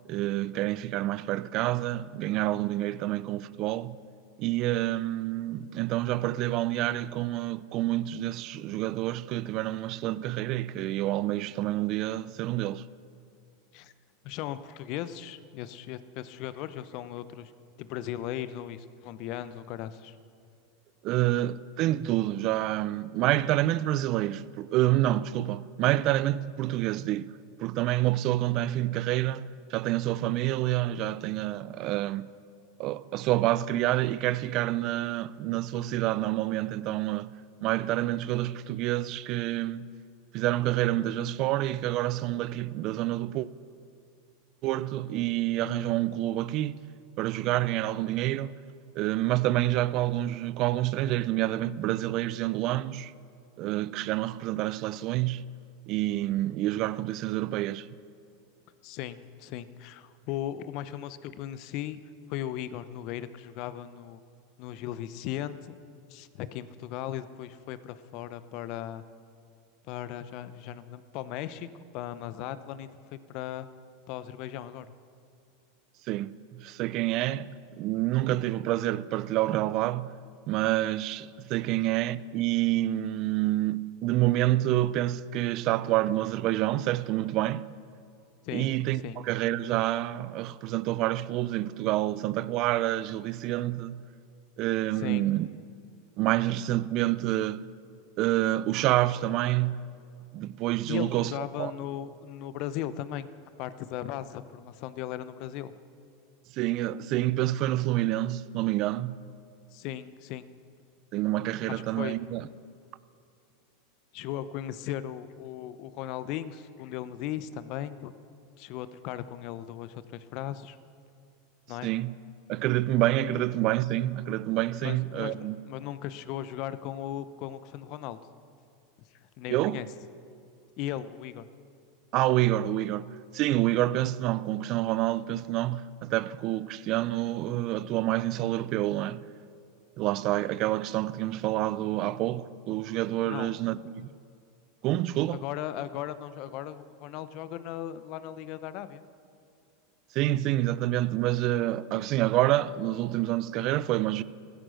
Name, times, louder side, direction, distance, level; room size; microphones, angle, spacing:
voice 1, 0.1-4.0 4.4-12.9 21.0-27.3 27.6-32.3 32.8-37.3 37.6-39.9 40.3-43.5 44.6-46.8 47.2-48.5 48.9-53.1 53.6-55.4 55.9-57.9 76.1-80.1 80.5-87.7 88.5-94.0 94.6-95.5 96.2-97.7 98.2-99.8 100.3-101.7 106.5-109.2 111.1-112.5 121.8-122.2 122.5-125.6 129.5-129.8 132.1-139.3 140.0-144.1 144.8-145.4 150.1-154.2, right 15 dB, 50° right, 0.5 m, -28 dB
voice 2, 14.2-17.5 17.8-20.2 58.8-62.0 62.3-64.2 64.6-65.8 66.1-69.0 69.9-71.7 71.9-73.7 74.1-74.9 81.6-81.8 88.4-88.7 89.0-89.2 94.9-95.3 100.9-103.3 103.6-105.7 109.7-110.5 111.7-112.2 114.1-118.1 118.6-120.8 121.7-121.9 123.3-123.4 124.8-128.2 129.4-129.9 130.8-131.5 143.2-143.5 145.3-149.0, left 12 dB, 55° left, 0.8 m, -37 dB
15.5 x 13.0 x 6.6 m
hypercardioid pair, 100°, 0 cm